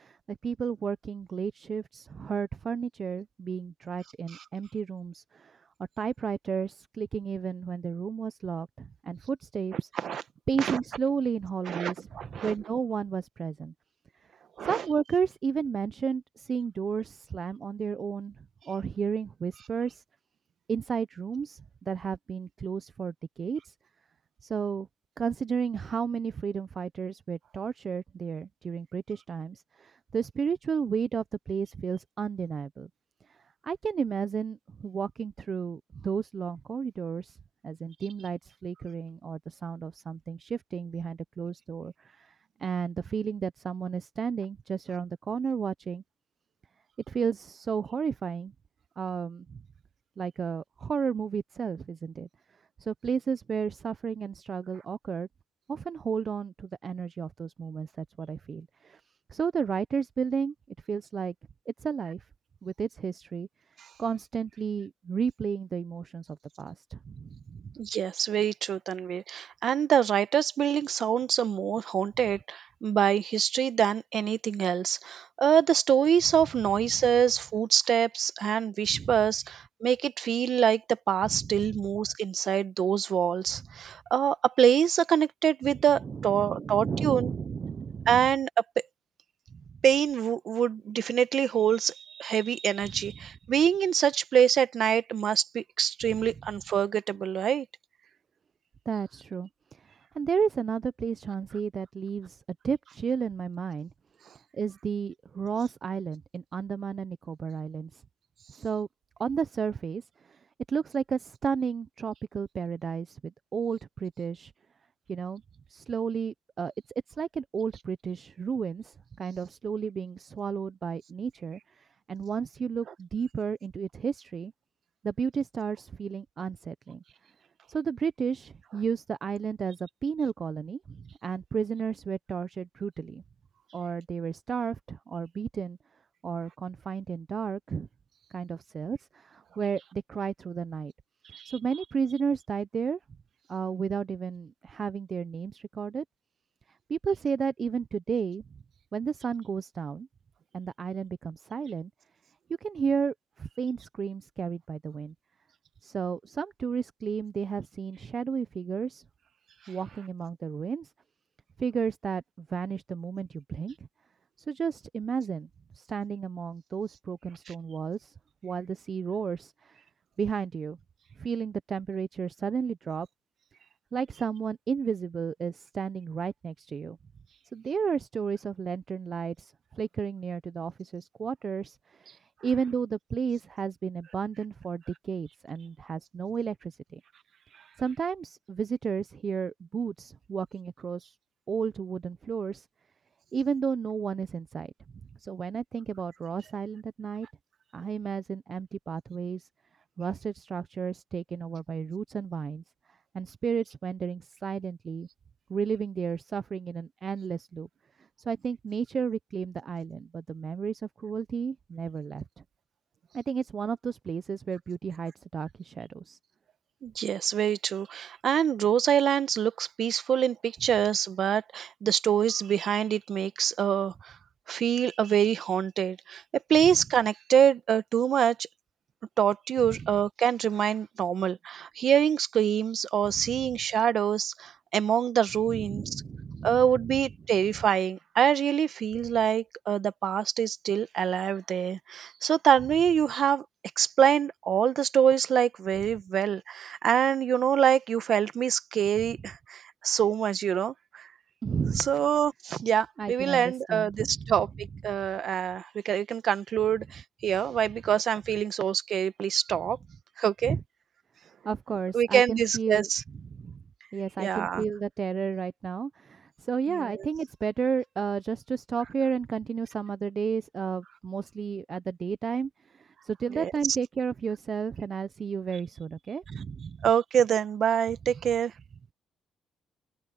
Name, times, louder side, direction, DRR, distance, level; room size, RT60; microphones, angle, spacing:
voice 1, 0.0-5.6 6.0-9.7 10.5-13.7 14.6-18.3 18.6-20.0 20.7-23.7 24.4-24.9 25.2-32.9 33.6-37.4 37.6-42.3 42.6-46.0 47.1-48.5 49.0-49.6 50.2-52.3 52.8-55.3 55.7-59.0 59.3-60.5 60.9-61.3 61.7-62.2 62.6-63.5 64.0-67.8 78.9-79.1 81.4-81.5 86.0-88.3 98.9-103.9 104.6-108.0 108.5-108.9 109.2-110.1 110.7-114.5 115.1-115.4 115.7-116.7 117.2-124.5 125.0-127.0 127.7-133.2 133.7-135.8 136.2-137.9 138.3-140.9 141.4-143.0 143.5-146.0 146.9-148.4 148.9-150.1 150.5-151.9 152.6-155.1 155.8-159.0 159.7-160.9 161.6-163.8 164.5-165.5 165.7-168.1 168.4-169.8 170.2-170.8 171.2-173.1 173.9-177.0 177.5-187.0 187.8-191.1 191.5-192.7 193.3-194.7 195.2-197.3 197.7-199.5 200.0-202.6 203.1-205.1 205.5-207.7 208.2-212.2 213.1-216.2 229.7-229.8 233.3-233.4 235.5-236.6 251.4-251.9 253.0-254.1 260.4-260.6 261.4-262.9 263.4-263.6 263.9-276.8, right 6 dB, 45° right, 0.7 m, -32 dB
voice 2, 9.7-10.2 10.6-10.8 11.7-12.5 14.6-14.8 67.8-80.8 81.1-87.3 88.1-88.5 89.8-97.7 141.3-141.6 167.5-167.6 216.8-224.1 224.5-226.2 226.5-228.4 229.2-236.0 236.4-243.4 243.8-251.1 251.7-259.8 260.2-260.5 261.9-263.0 264.2-264.6 266.7-266.9 273.3-273.5 276.8-278.5, right 9 dB, 65° right, 1.2 m, -25 dB
open air
cardioid pair, 90°, 0 cm